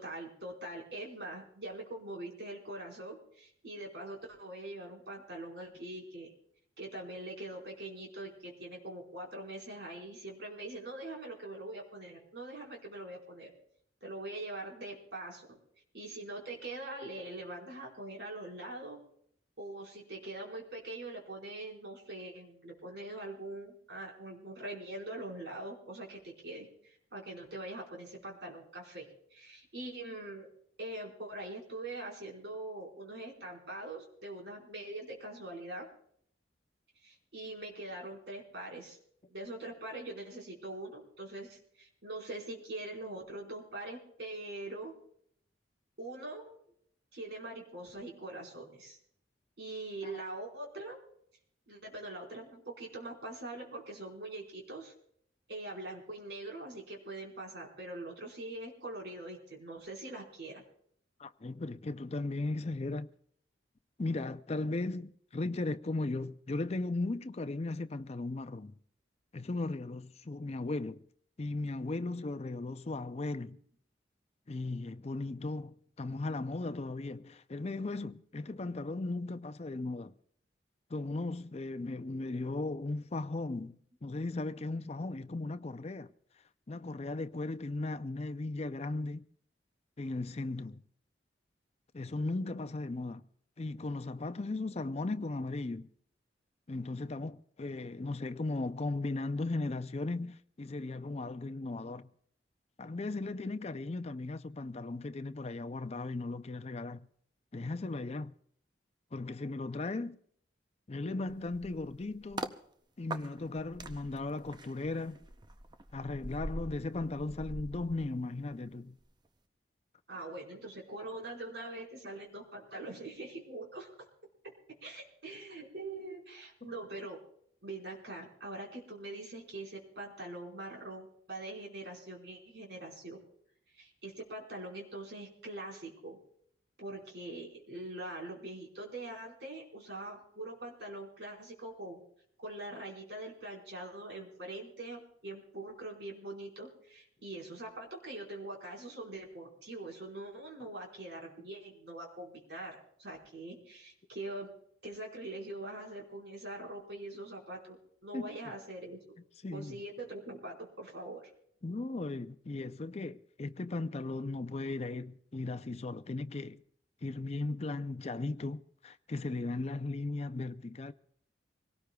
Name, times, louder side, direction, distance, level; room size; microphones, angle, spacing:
voice 1, 0.0-6.3 6.8-13.5 14.0-15.6 15.9-19.0 19.6-30.5 30.8-35.9 37.0-39.0 39.3-45.0 46.0-46.6 47.1-49.0 49.6-51.0 51.7-54.9 55.5-60.6 120.1-123.9 124.8-127.2 127.6-133.2 133.7-136.2 136.8-142.0 142.4-154.5 154.8-157.8 158.0-159.0 159.5-161.3, right 2 dB, 70° right, 4.7 m, -43 dB
voice 2, 61.2-63.1 64.0-68.7 69.3-71.0 71.4-73.6 74.5-80.1 80.9-86.1 86.7-89.2 90.0-90.8 91.9-93.3 93.6-95.9 96.7-102.1 102.8-107.1 107.5-108.3 109.1-110.2 110.9-112.6 113.0-115.2 115.9-119.0 158.1-158.3 159.4-159.8 161.6-166.6 167.0-170.9, left 2 dB, 35° left, 0.5 m, -37 dB
sound 1, 111.3-112.6 113.1-118.7 119.0-119.3, right 2 dB, 25° right, 0.7 m, -44 dB
25.5 x 18.0 x 2.3 m
head